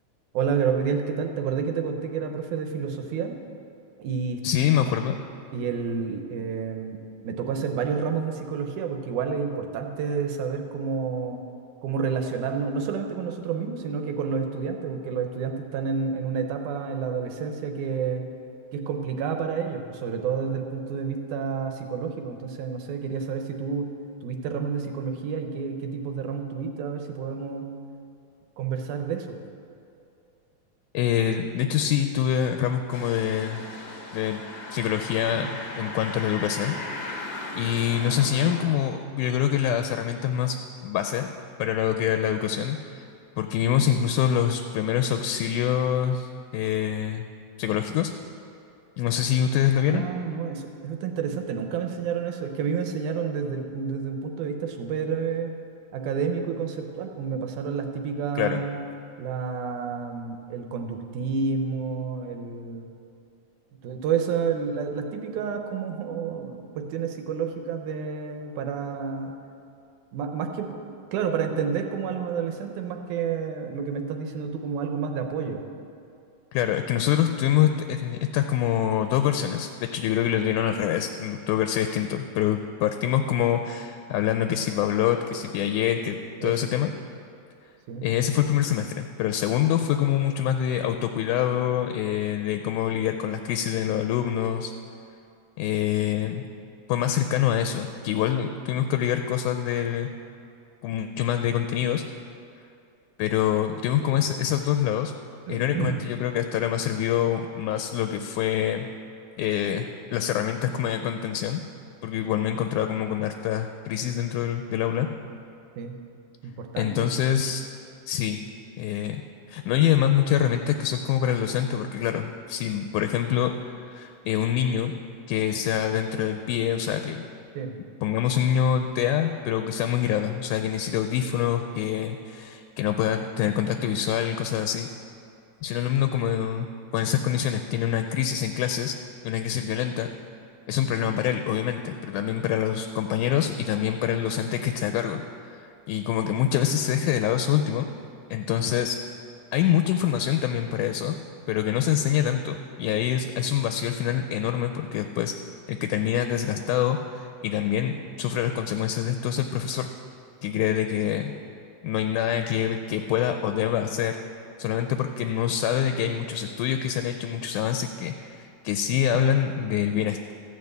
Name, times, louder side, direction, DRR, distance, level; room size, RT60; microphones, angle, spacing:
voice 1, 0.3-3.4 4.0-4.9 5.5-7.0 7.2-11.4 11.8-18.2 18.7-23.9 24.2-27.7 28.6-29.4 35.3-35.5 49.8-55.5 55.9-58.8 59.2-62.9 63.8-69.3 70.1-75.6 86.4-86.7 87.9-88.1 105.5-106.0 115.8-115.9 116.4-117.1 127.6-127.8 169.1-169.2, right 6 dB, 80° right, 5 dB, 2.3 m, -29 dB
voice 2, 4.4-5.2 30.9-33.6 34.1-34.4 34.7-35.5 35.8-37.3 37.5-40.6 40.8-41.3 41.6-43.0 43.4-47.3 47.6-48.1 49.0-50.0 58.4-58.6 76.5-86.2 86.4-86.9 88.0-94.7 95.6-96.4 96.9-100.1 100.8-102.0 103.2-105.1 105.5-108.9 109.4-111.6 112.0-115.1 116.8-117.6 118.1-118.4 118.8-119.2 119.5-123.5 123.9-124.9 125.3-127.2 128.0-134.9 135.6-139.0 139.2-140.1 140.7-145.6 145.9-147.9 148.3-149.0 149.5-151.2 151.5-155.3 155.7-159.9 160.4-161.4 161.8-164.2 164.6-170.3, left 10 dB, 85° left, 7 dB, 2.0 m, -25 dB
sound 1, 32.9-38.6, left 2 dB, 55° left, 1.1 m, -37 dB
14.0 x 5.5 x 7.9 m, 2.5 s
omnidirectional pair, 3.6 m